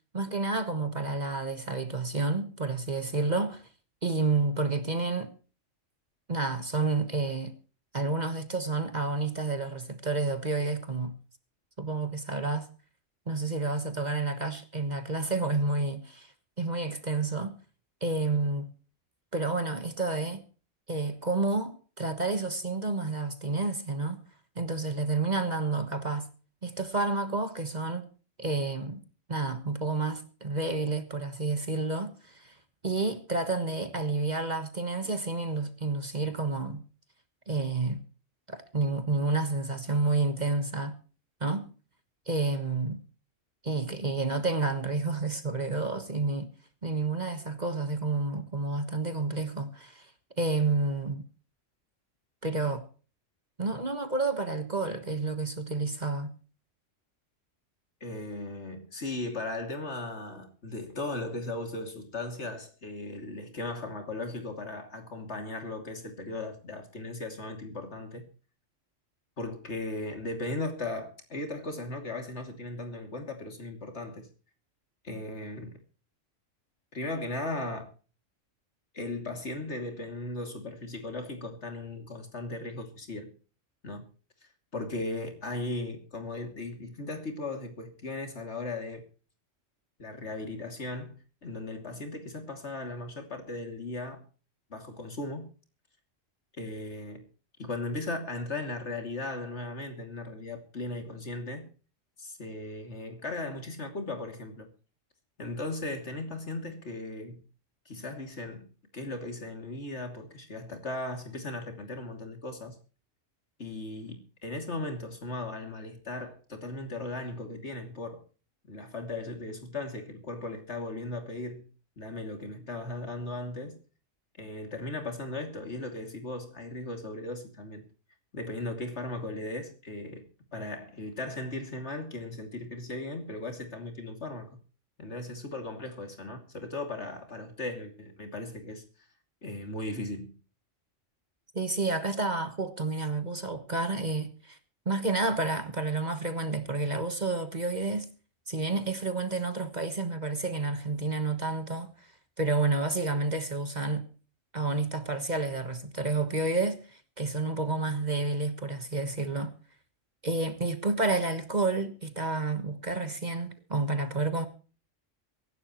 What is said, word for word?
Más que nada como para la deshabituación, por así decirlo, y mm, porque tienen, nada, son, eh, algunos de estos son agonistas de los receptores de opioides, como supongo que sabrás. No sé si lo vas a tocar en la calle, en la clase o es muy, es muy extenso. Em, pero bueno, esto de eh, cómo tratar esos síntomas de abstinencia, ¿no? Entonces le terminan dando capaz estos fármacos que son, em, nada, un poco más débiles, por así decirlo, y tratan de aliviar la abstinencia sin indu- inducir como eh, nin- ninguna sensación muy intensa, ¿no? Em, y, que, y que no tengan riesgos de sobredosis ni, ni ninguna de esas cosas, es como, como bastante complejo. Em, pero no, no me acuerdo para alcohol, qué es lo que se utilizaba. Eh, sí, para el tema de todo lo que es abuso de sustancias, eh, el esquema farmacológico para acompañar lo que es el periodo de de abstinencia es sumamente importante, porque dependiendo hasta, hay otras cosas, ¿no? Que a veces no se tienen tanto en cuenta, pero son importantes. Eh, Primero que nada, el paciente, dependiendo de su perfil psicológico, está en un constante riesgo suicida, ¿no? Porque hay como de- de distintos tipos de cuestiones a la hora de la rehabilitación, en donde el paciente quizás pasa la mayor parte del día bajo consumo, eh, y cuando empieza a entrar en la realidad nuevamente, en una realidad plena y consciente, se carga de muchísima culpa, por ejemplo. Entonces, tenés pacientes que quizás dicen, ¿qué es lo que hice en mi vida? ¿Por qué llegué hasta acá? Se empiezan a replantear un montón de cosas. Y en ese momento, sumado al malestar totalmente orgánico que tienen por la falta de, de sustancia y que el cuerpo le está volviendo a pedir, dame lo que me estabas dando antes, eh, termina pasando esto. Y es lo que decís vos, hay riesgo de sobredosis también. Dependiendo qué fármaco le des, eh, para evitar sentirse mal, quieren sentirse bien, pero igual se están metiendo un fármaco. Entonces es súper complejo eso, ¿no? Sobre todo para, para ustedes, me, me parece que es eh, muy difícil. Sí, sí, acá estaba justo, mira, me puse a buscar, eh, más que nada para, para lo más frecuente, porque el abuso de opioides, si bien es frecuente en otros países, me parece que en Argentina no tanto, pero bueno, básicamente se usan agonistas parciales de receptores opioides que son un poco más débiles, por así decirlo. Eh, y después para el alcohol, estaba, busqué recién, como para poder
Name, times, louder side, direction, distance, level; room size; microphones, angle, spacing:
voice 1, 0.1-3.6 4.0-5.3 6.3-7.5 7.9-11.1 11.8-12.7 13.3-16.3 16.6-17.6 18.0-18.7 19.3-20.4 20.9-24.2 24.5-26.3 26.6-28.1 28.4-29.0 29.3-32.5 32.8-36.8 37.5-38.0 38.5-41.0 41.4-41.7 42.3-43.0 43.6-46.5 46.8-50.1 50.4-51.3 52.4-52.8 53.6-56.3 141.5-144.6 144.8-148.1 148.5-152.1 152.4-154.1 154.5-159.5 160.2-164.5, right 3 dB, 35° right, 1.5 m, -30 dB
voice 2, 58.0-68.3 69.4-74.3 75.0-75.7 76.9-77.9 78.9-83.3 83.8-84.0 84.7-89.0 90.0-94.2 94.7-95.4 96.5-97.2 97.6-101.6 102.2-104.7 105.4-107.4 107.9-108.7 108.9-112.7 113.6-118.2 118.7-121.7 122.0-123.7 124.4-127.8 128.3-130.2 130.5-134.5 135.0-138.8 139.4-140.3, left 2 dB, 60° left, 3.0 m, -37 dB
23.5 x 11.5 x 3.1 m
omnidirectional pair, 1.3 m